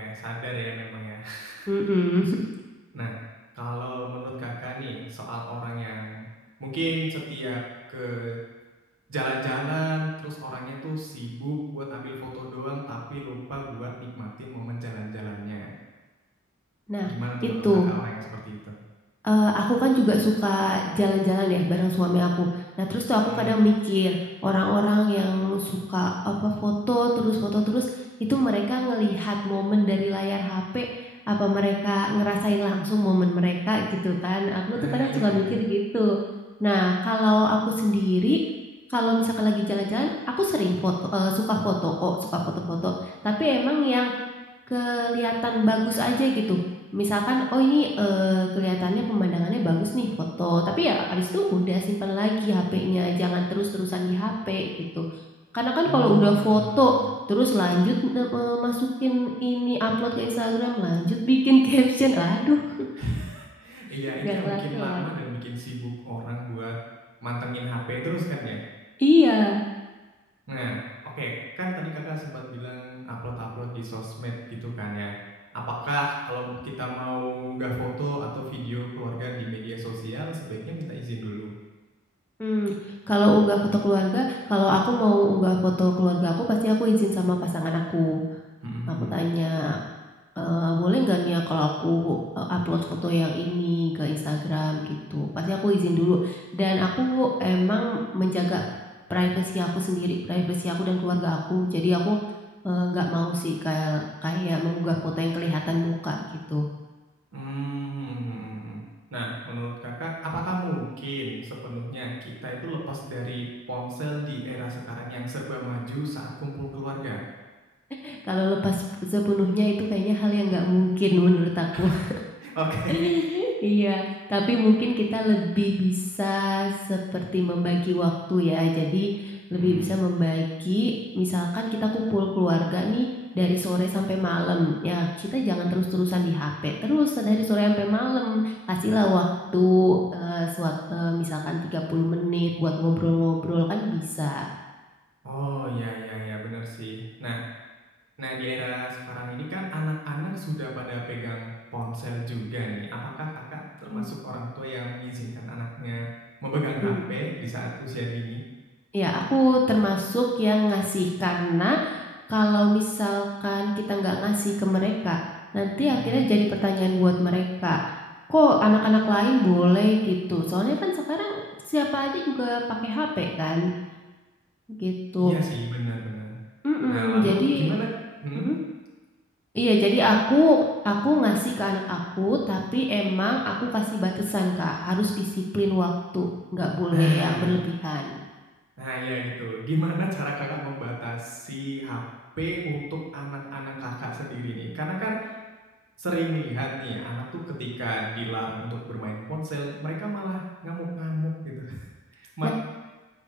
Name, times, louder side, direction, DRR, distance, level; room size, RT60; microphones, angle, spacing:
voice 1, 0.0-1.7 2.9-3.1 3.6-6.3 6.6-7.6 7.9-8.4 9.1-15.7 17.0-18.8 23.2-23.6 34.7-35.6 55.8-57.1 63.0-66.8 67.2-68.6 70.5-75.2 75.5-81.5 88.6-89.2 107.3-108.8 109.1-117.2 121.7-122.1 122.4-123.4 129.5-130.0 145.2-147.4 148.2-156.1 156.4-158.4 165.9-166.3 175.2-176.4 176.9-177.9 178.2-178.5 186.9-187.6 188.8-192.0 192.4-195.4 196.0-201.9 202.1-202.5, right 1 dB, 80° right, -1 dB, 0.9 m, -32 dB
voice 2, 1.7-2.4 16.9-17.1 17.4-17.9 19.2-24.2 24.4-27.9 28.3-30.9 31.3-36.2 36.6-38.4 38.9-40.1 40.4-42.9 43.2-44.1 44.7-46.6 46.9-55.1 55.5-56.9 57.3-62.8 64.2-65.1 69.0-69.6 82.4-82.7 83.1-88.2 88.9-89.8 90.4-98.6 99.1-102.2 102.6-106.1 106.5-106.7 118.0-118.8 119.1-122.1 122.9-124.0 124.3-133.1 133.3-144.4 153.9-154.1 156.8-157.0 158.9-165.2 165.5-167.8 168.3-171.4 171.7-173.7 174.8-175.4 176.6-177.7 178.4-178.6 179.5-180.6 180.8-185.3 185.5-188.2 202.4-202.5, left 1 dB, 10° left, 0 dB, 0.4 m, -23 dB
4.8 x 2.3 x 4.8 m, 1.2 s
head